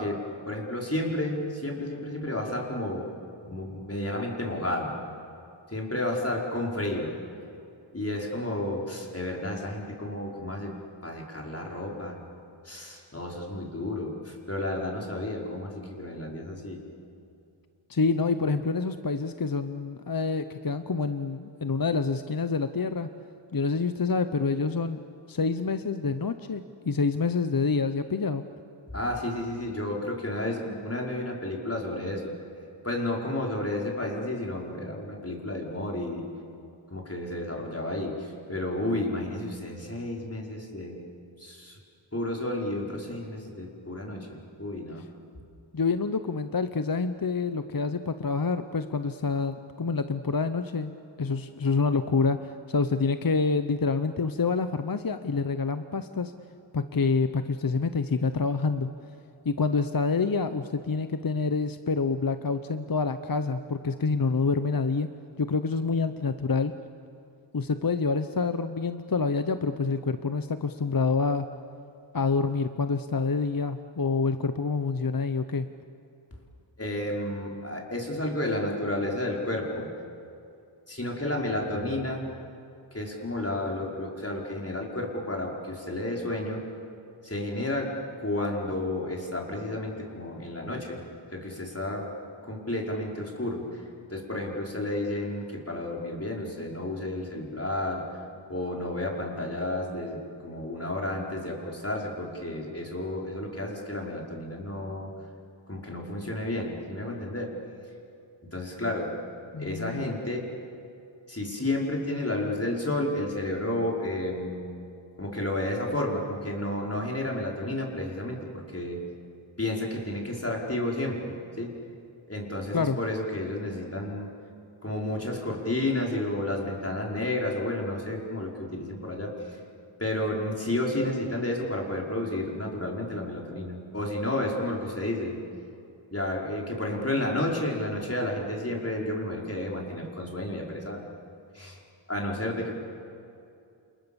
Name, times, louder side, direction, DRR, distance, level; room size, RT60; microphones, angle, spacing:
voice 1, 0.0-3.1 3.4-4.9 5.7-7.1 7.9-10.8 11.0-12.2 12.6-16.8 28.9-32.3 32.8-36.2 36.9-41.0 41.4-41.8 42.1-45.0 76.8-79.9 80.9-82.2 82.9-86.6 87.2-91.0 91.3-92.1 92.4-98.1 98.5-105.1 105.7-107.5 108.4-109.1 109.6-110.5 111.3-114.7 115.2-119.0 119.6-121.7 122.3-124.3 124.8-129.6 130.0-135.4 136.1-141.0 141.5-141.8 142.1-142.8, left 1 dB, 30° left, -1 dB, 5.1 m, -31 dB
voice 2, 17.9-23.1 23.5-25.0 25.3-28.4 45.7-50.9 51.2-56.3 56.7-58.9 59.4-65.1 65.4-66.7 67.5-71.5 72.1-75.7 109.5-110.2 122.7-123.0, left 4 dB, 45° left, 10 dB, 0.9 m, -27 dB
29.5 x 28.0 x 7.1 m, 2.6 s
wide cardioid pair, 65°, 48 cm